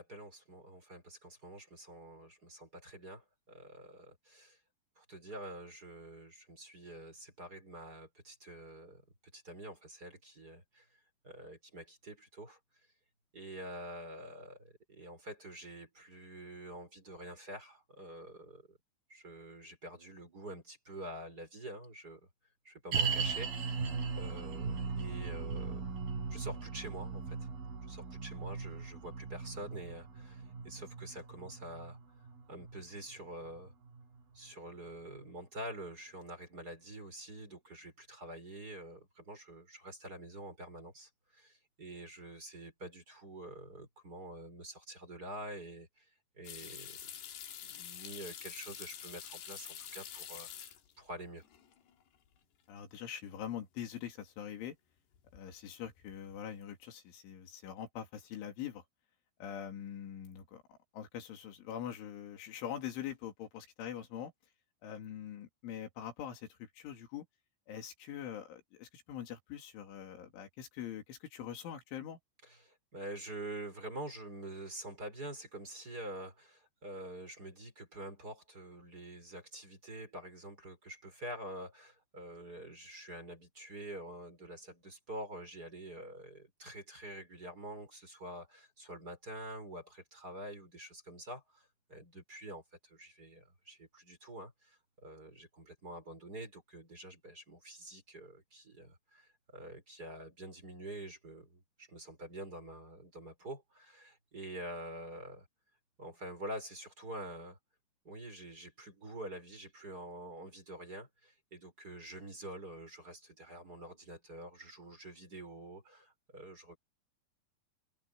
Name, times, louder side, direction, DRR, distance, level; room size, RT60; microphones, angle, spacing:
voice 1, 0.0-4.6 5.0-10.9 11.2-12.6 13.3-18.8 19.1-22.3 22.6-23.9 24.1-25.9 26.3-27.5 27.9-33.7 34.3-46.1 46.4-47.1 47.6-51.4 72.4-105.5 106.0-107.6 108.0-116.8, right 1 dB, 20° right, 5.4 m, -47 dB
sound 1, 22.9-34.2 34.5-34.6 35.2-35.3, right 5 dB, 50° right, 7.6 m, -38 dB
sound 2, 46.5-51.1 51.4-52.0 52.4-52.5 55.2-55.6 55.9-56.4, left 9 dB, 65° left, 4.2 m, -47 dB
voice 2, 52.7-54.8 55.3-58.8 59.4-64.3 64.8-67.3 67.7-72.2, left 9 dB, 90° left, 5.3 m, -43 dB
open air
omnidirectional pair, 5.3 m